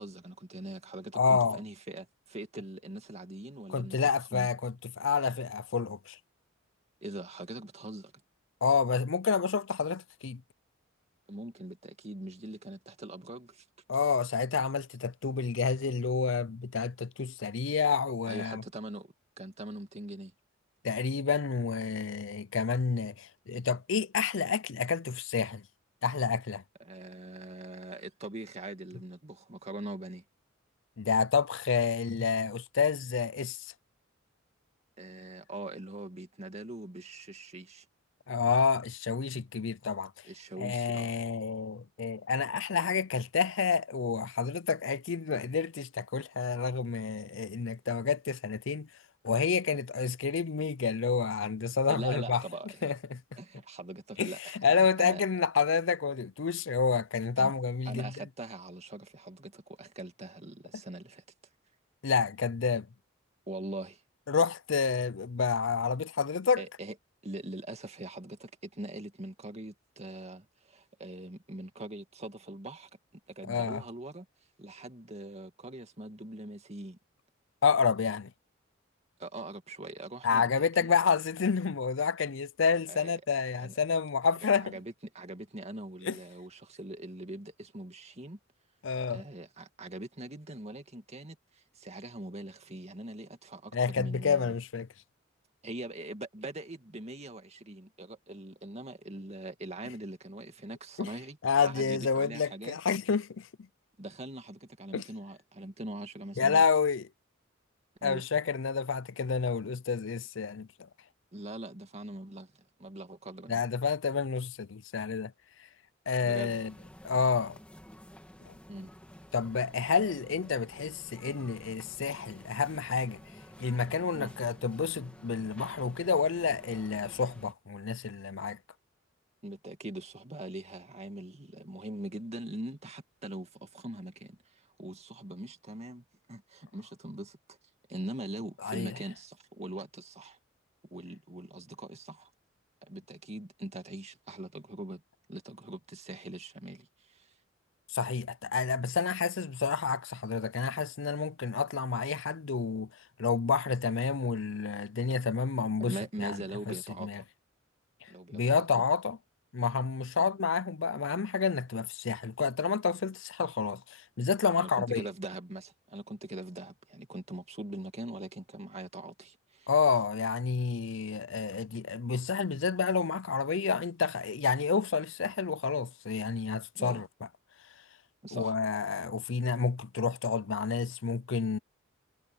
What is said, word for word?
قصدك أنا كنت هناك، حضرتك كنت في اه أنهي فئة؟ فئة ال... الناس العاديين ولا كنت لا في المثقفين؟ كنت في اعلى فئة فول اوبشن. إيه ده، حضرتك بتهزر؟ اه بس ممكن ابقى شفت حضرتك اكيد. ممكن بالتأكيد، مش دي اللي كانت تحت الأبراج؟ اه ساعتها عملت تاتو بالجهاز اللي هو بتاع التاتو السريع أيوة، حتى تمنه كان تمنه ميتين جنيه. وتقريبا وكمان. طب ايه احلى اكل اكلته في الساحل؟ احلى اكلة. آه الطبيخ عادي اللي بنطبخه، مكرونة وبانيه. ده طبخ الاستاذ اس. اه آه، اللي هو بيتناداله بالشيش. اه الشاويش الكبير طبعا. الشاويشي، اه. آه آه انا احلى حاجه اكلتها وحضرتك اكيد ما قدرتش تاكلها رغم آه انك تواجدت سنتين، وهي كانت ايس كريم ميجا اللي هو عند صدى من لا لا البحر. طبعا. حضرتك لا. انا متاكد انا ان حضرتك ما دقتوش، هو كان انا طعمه جميل أنا جدا. اخدتها على شرفي حضرتك، واكلتها السنة اللي فاتت. لا كداب. والله. رحت آه، بعربيه آه، حضرتك. آه، ل- للأسف هي حضرتك اتنقلت من قرية آه، آه، من قرية صدف البحر، رجعوها اه لورا لحد آه، قرية اسمها الدبلوماسيين. اقرب يعني. أقرب شوية، رحنا. عجبتك بقى؟ حسيت ان الموضوع كان يستاهل آه، سنة يعني أنا سنة آه، محافرة. عجبتني عجبتني أنا وال- والشخص اللي, اللي بيبدأ اسمه بالشين. اه آه، ع- عجبتنا جدا، ولكن كانت سعرها مبالغ فيه. يعني أنا ليه أدفع هي أكتر كانت من بكام؟ انا مش فاكر. هي ب- ب- بدأت ب مية وعشرين، الر- ال- إنما ال- العامل اللي كان واقف هناك الصنايعي قعد قعد يضيف يزود عليها لك حاجات. حاجة. دخلنا حضرتك على ميتين وع- على ميتين وعشرة يا مثلا. لهوي. انا مش فاكر ان انا دفعت كده انا والاستاذ اس يعني بصراحة. لا لا، دفعنا مبلغ مبلغ وقدره لا يعني. دفعت تقريبا نص السعر ده. بجد. اه اه. مم. طب هل انت بتحس ان الساحل اهم حاجة المكان مم. وانك تتبسط بالبحر وكده، ولا الصحبة والناس اللي معاك؟ بالتأكيد الصحبة ليها عامل مهم جدا، لأن أنت حتى لو في أفخمها مكان والصحبة مش تمام مش هتنبسط. إنما لو في المكان صحيح. الصح والوقت الصح وال... والأصدقاء الصح، بالتأكيد أنت هتعيش أحلى تجربة لتجربة الساحل الشمالي. صحيح. أنا بس انا حاسس بصراحة عكس حضرتك، انا حاسس ان انا ممكن اطلع مع اي حد ولو البحر تمام والدنيا تمام ما... انبسط ماذا يعني لو افسد بيتعاطى؟ دماغي. لو بيتعاطى. بيتعاطى. ما هم مش هقعد معاهم بقى، ما اهم حاجة انك تبقى في الساحل طالما انت وصلت الساحل خلاص، بالذات لو أنا معاك كنت كده في عربية. دهب مثلا، أنا كنت كده في دهب، يعني كنت مبسوط بالمكان ولكن كان معايا تعاطي. اه يعني آه، دي بالساحل بالذات بقى لو معاك عربية انت خ... يعني اوصل الساحل وخلاص يعني أيوة. هتتصرف بقى. و... صح. وفي نا- ممكن تروح تقعد مع ناس، ممكن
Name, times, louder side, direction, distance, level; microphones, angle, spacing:
voice 1, 0.0-4.0 4.3-4.5 7.0-8.1 11.3-13.7 18.3-20.3 26.8-30.2 35.0-37.9 39.3-39.4 40.2-41.1 51.9-52.9 53.4-55.2 57.4-57.5 57.9-61.2 63.5-64.0 66.6-66.9 67.2-72.9 73.3-74.3 74.6-77.0 79.2-80.9 82.9-83.1 83.5-83.7 84.3-88.4 89.1-94.5 95.6-101.4 101.6-102.8 104.0-106.7 108.0-108.2 111.3-112.5 112.8-113.6 116.2-116.5 118.7-118.9 124.1-124.3 129.4-137.6 137.9-140.4 140.9-142.3 142.8-145.0 145.3-147.3 155.8-157.3 158.1-158.8 160.2-160.3 164.6-169.7 176.7-177.0 178.2-178.5, right 1 dB, 35° right, 2.1 m, -42 dB
voice 2, 1.1-1.6 3.7-6.2 8.6-10.4 13.9-18.6 20.8-25.6 26.0-26.6 31.0-33.7 38.3-40.1 40.6-48.9 49.2-52.4 52.8-53.2 54.2-54.3 54.6-58.1 62.0-62.9 64.3-66.6 73.5-73.8 77.6-78.3 80.2-84.7 86.0-86.2 88.8-89.2 93.7-94.9 101.0-101.1 101.4-103.5 104.9-105.0 106.4-107.0 108.0-110.7 113.5-115.3 116.1-116.7 117.0-117.6 118.5-118.6 119.3-123.2 123.6-128.6 138.6-138.9 147.9-152.9 153.2-155.9 156.2-156.4 156.7-156.8 157.0-157.2 158.0-159.2 159.5-165.1 169.7-177.1 178.3-181.6, left 6 dB, 70° left, 0.5 m, -29 dB
sound 1, 116.5-127.5, equal, 5° left, 2.9 m, -52 dB
head